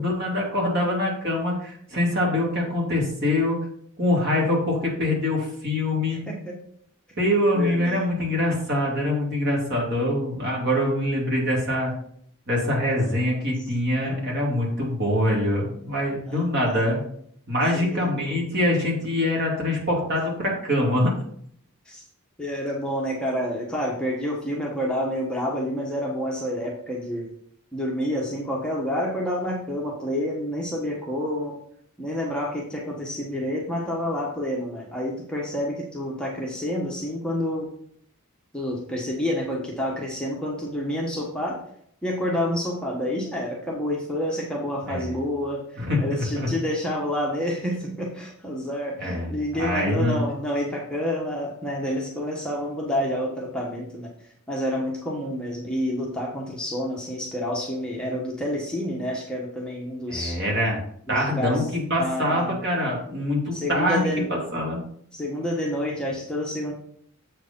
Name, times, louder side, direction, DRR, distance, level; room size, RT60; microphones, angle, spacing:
voice 1, 0.0-3.6 4.0-6.2 7.2-11.9 12.5-17.0 17.5-21.1 44.9-45.1 45.8-46.5 49.0-49.3 49.6-50.2 60.1-60.8 61.1-64.8, left 1 dB, 50° right, -2 dB, 2.7 m, -24 dB
voice 2, 6.1-6.5 7.5-8.0 12.9-13.1 16.3-16.8 17.7-18.1 21.9-22.0 22.4-27.3 27.7-31.6 32.0-37.7 38.5-41.6 42.0-54.1 54.5-60.4 61.1-61.6 62.0-62.6 63.5-64.3 65.1-66.7, left 1 dB, 5° left, -3 dB, 1.1 m, -28 dB
7.6 x 4.6 x 5.3 m, 0.65 s
head